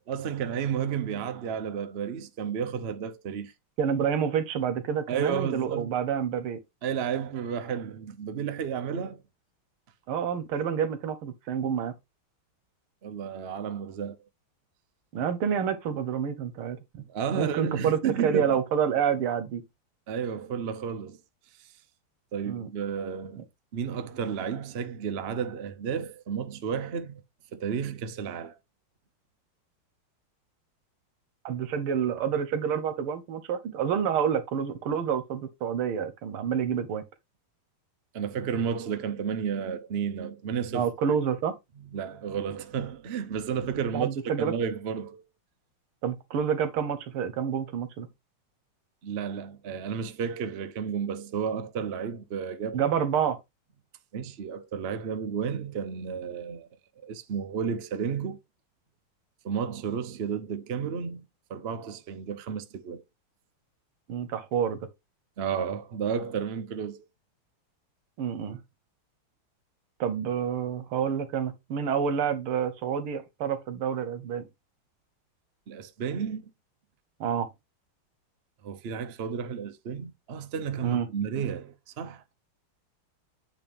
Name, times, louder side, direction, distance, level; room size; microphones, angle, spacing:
voice 1, 0.1-3.5 5.1-5.9 6.8-9.2 13.0-14.2 17.1-18.6 20.1-21.2 22.3-23.4 23.7-27.2 27.5-28.6 38.1-40.9 41.8-44.1 44.5-45.2 49.0-52.8 54.1-56.7 57.0-58.4 59.4-61.2 61.5-63.0 65.4-67.0 75.7-76.5 78.6-82.2, right 7 dB, 55° right, 0.7 m, -32 dB
voice 2, 3.8-6.6 10.1-11.9 15.1-17.0 17.3-19.6 22.4-22.7 23.4-23.5 31.5-37.0 40.7-41.6 43.9-44.5 46.0-48.1 52.7-53.4 64.1-64.9 68.2-68.6 70.0-74.5 77.2-77.5 80.8-81.1, right 7 dB, 85° right, 1.9 m, -28 dB
8.7 x 3.1 x 5.2 m
omnidirectional pair, 2.3 m